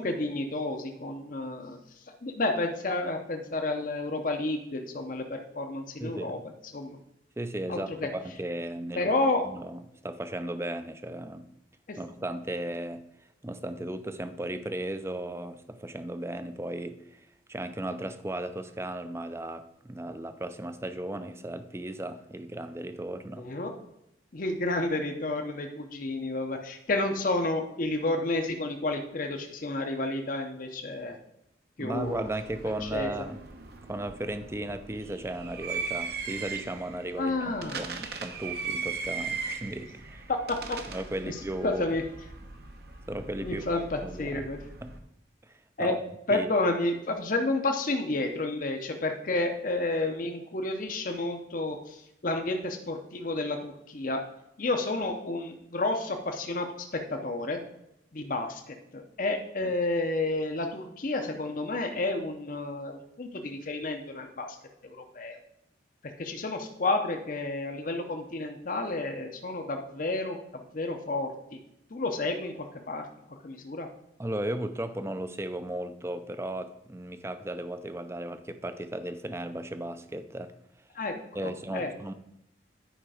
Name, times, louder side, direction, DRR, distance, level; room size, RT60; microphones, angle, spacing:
voice 1, 0.0-1.8 2.2-6.4 6.7-7.0 7.7-8.1 9.0-9.4 11.9-12.0 23.4-23.7 24.3-31.2 31.8-32.2 32.8-33.1 37.2-37.8 40.3-40.8 41.2-41.4 41.6-42.0 43.4-44.6 45.8-46.0 46.3-54.2 54.6-56.7 56.9-57.6 58.1-64.5 64.8-65.4 66.0-71.6 71.9-73.1 73.4-73.9 80.9-81.1 81.4-81.9, left 2 dB, 45° left, 4 dB, 0.7 m, -30 dB
voice 2, 6.0-6.4 7.4-9.1 9.4-11.5 12.0-13.0 13.4-23.5 31.8-33.4 33.9-40.3 40.9-41.8 43.1-44.5 44.8-44.9 45.4-46.0 46.3-46.5 59.6-59.7 74.2-80.5 81.3-82.1, right 1 dB, 15° right, 10 dB, 0.5 m, -36 dB
sound 1, 31.9-45.0, right 5 dB, 60° right, 1.0 m, -39 dB
10.0 x 5.1 x 4.9 m, 0.80 s
head